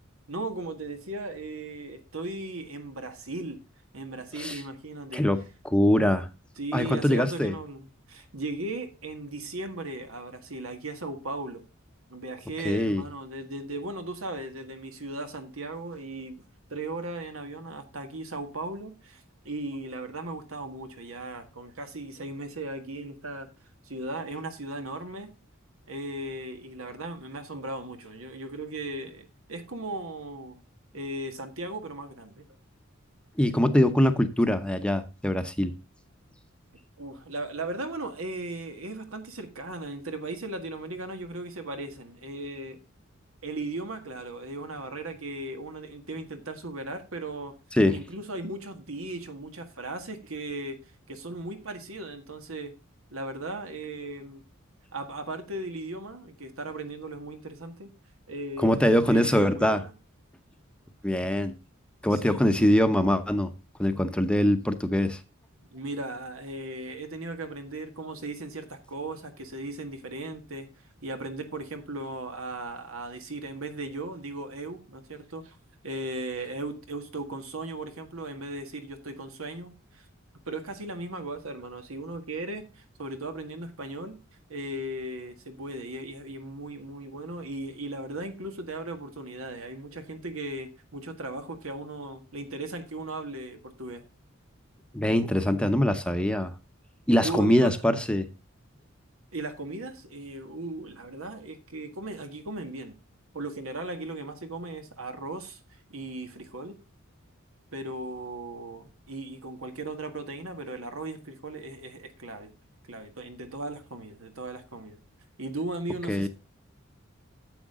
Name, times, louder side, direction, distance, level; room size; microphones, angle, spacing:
voice 1, 0.3-3.6 3.9-5.2 6.6-11.6 12.1-16.4 16.7-23.5 23.8-25.3 25.9-30.6 30.9-32.5 37.0-42.8 43.4-47.5 47.9-50.8 51.1-52.7 53.1-54.4 54.9-57.9 58.3-59.9 62.1-62.7 65.7-70.7 71.0-75.6 75.8-80.1 80.5-84.2 84.5-94.0 97.1-97.7 99.3-102.9 103.3-106.8 107.7-112.5 112.9-115.0 115.4-116.3, right 2 dB, 85° right, 1.8 m, -37 dB
voice 2, 5.1-6.3 6.7-7.5 12.6-13.0 33.4-35.7 47.7-48.0 58.6-59.8 61.0-61.5 62.0-63.5 63.8-65.2 94.9-96.5 97.1-98.2 116.1-116.3, left 1 dB, 5° left, 0.8 m, -23 dB
10.0 x 7.4 x 3.7 m
head